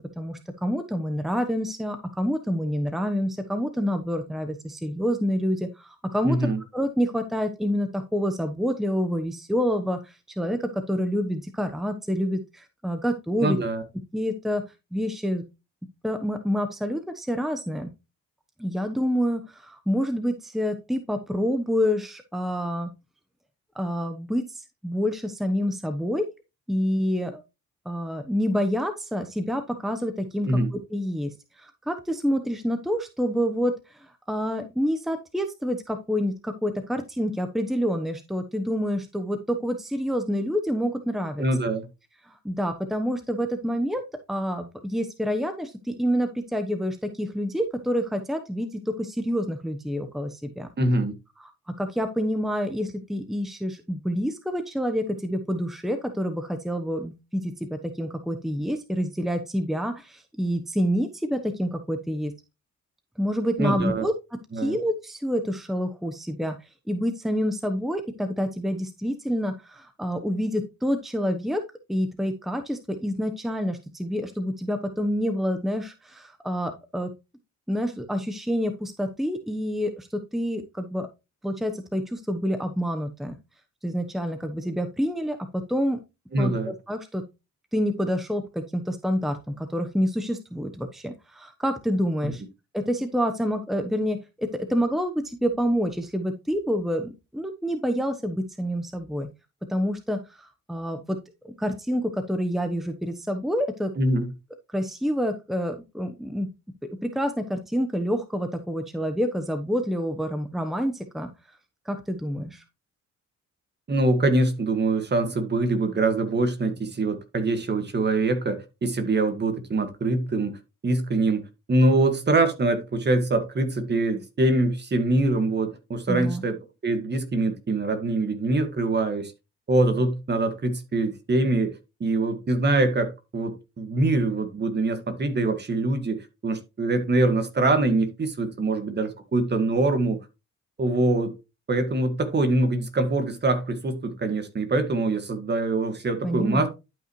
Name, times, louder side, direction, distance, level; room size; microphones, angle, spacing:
voice 1, 0.2-6.4 6.7-13.6 14.1-14.6 14.9-15.4 16.0-17.9 18.6-22.9 23.7-26.3 26.7-27.4 27.8-30.6 30.9-41.4 42.2-50.7 51.7-62.3 63.2-71.6 71.9-77.1 77.7-81.1 81.4-83.3 83.8-86.0 86.4-87.2 87.7-92.4 92.7-99.3 99.7-101.2 101.4-103.9 104.7-106.5 107.0-111.3 111.9-112.6 126.1-126.4 146.2-146.7, equal, ahead, 0.9 m, -27 dB
voice 2, 6.2-6.6 13.4-13.8 30.5-30.7 41.4-41.9 50.8-51.1 63.6-64.1 64.5-64.8 86.3-86.7 92.2-92.3 104.0-104.3 113.9-120.6 120.8-126.6 126.8-129.3 129.7-140.2 140.8-141.4 141.7-146.7, right 2 dB, 35° right, 1.8 m, -24 dB
11.5 x 5.6 x 3.1 m
cardioid pair, 90°, 30 cm